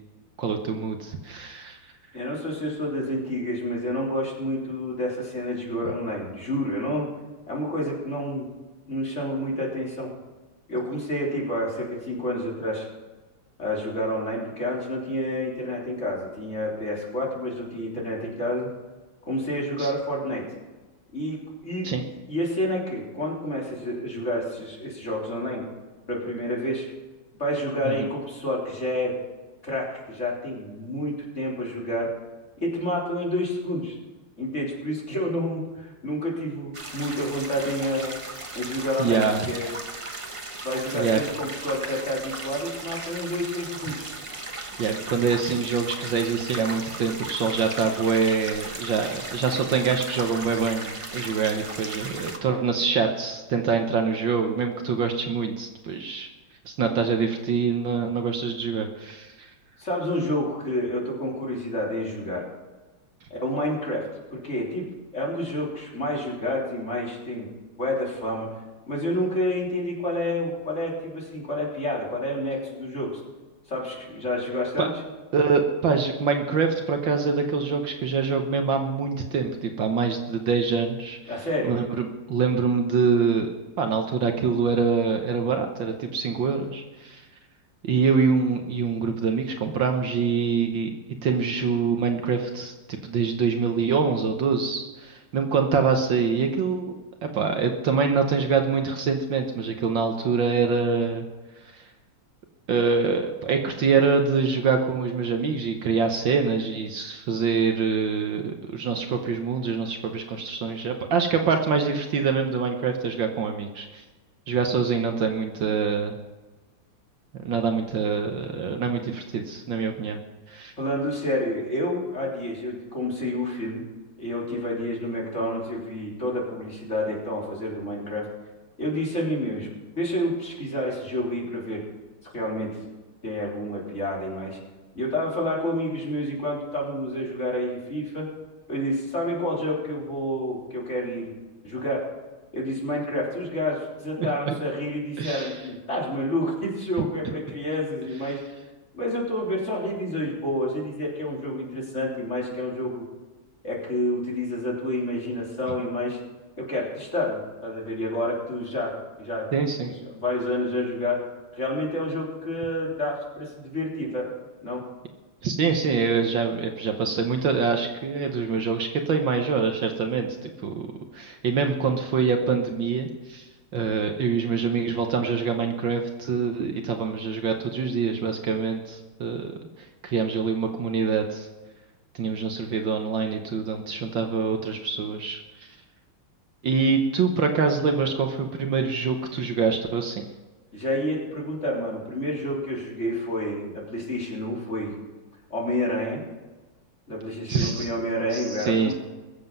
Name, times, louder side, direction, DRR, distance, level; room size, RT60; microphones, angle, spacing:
voice 1, 0.4-1.8 19.8-19.9 21.8-22.0 27.8-28.1 39.0-39.5 40.9-41.2 44.8-56.3 56.6-59.5 74.8-74.9 75.3-81.4 81.6-83.5 83.8-87.2 87.8-90.9 91.2-96.9 97.2-101.2 101.7-101.8 102.7-114.0 114.5-116.2 117.4-120.2 120.5-120.7 144.2-144.5 145.2-145.5 147.2-147.3 159.5-159.9 165.4-170.9 171.1-173.5 173.7-179.5 179.8-181.5 182.1-185.4 186.6-190.3 197.5-197.9 198.3-198.9, right 5 dB, 65° right, 5 dB, 1.6 m, -25 dB
voice 2, 2.1-7.1 7.5-8.5 8.9-10.1 10.7-12.9 13.6-18.7 19.3-20.4 21.1-21.4 21.6-25.6 26.1-26.9 27.4-29.1 29.7-32.1 32.6-33.9 34.4-38.1 38.5-39.7 40.6-44.0 59.8-62.4 63.3-64.0 64.3-64.8 65.1-67.5 67.8-68.5 68.9-73.2 73.7-74.9 81.3-81.7 120.8-123.8 124.2-128.3 128.8-131.8 132.3-132.7 133.2-134.6 135.0-138.3 138.7-141.3 141.6-142.0 142.5-148.4 148.9-153.0 153.6-156.2 156.6-158.9 159.2-159.5 159.8-161.2 161.5-164.3 164.6-164.8 190.7-194.9 195.5-196.2 197.1-198.9, left 1 dB, 30° left, -3 dB, 3.6 m, -29 dB
sound 1, 36.7-52.4, right 2 dB, 35° right, 0.5 m, -36 dB
21.5 x 7.7 x 5.4 m, 1.2 s
omnidirectional pair, 2.4 m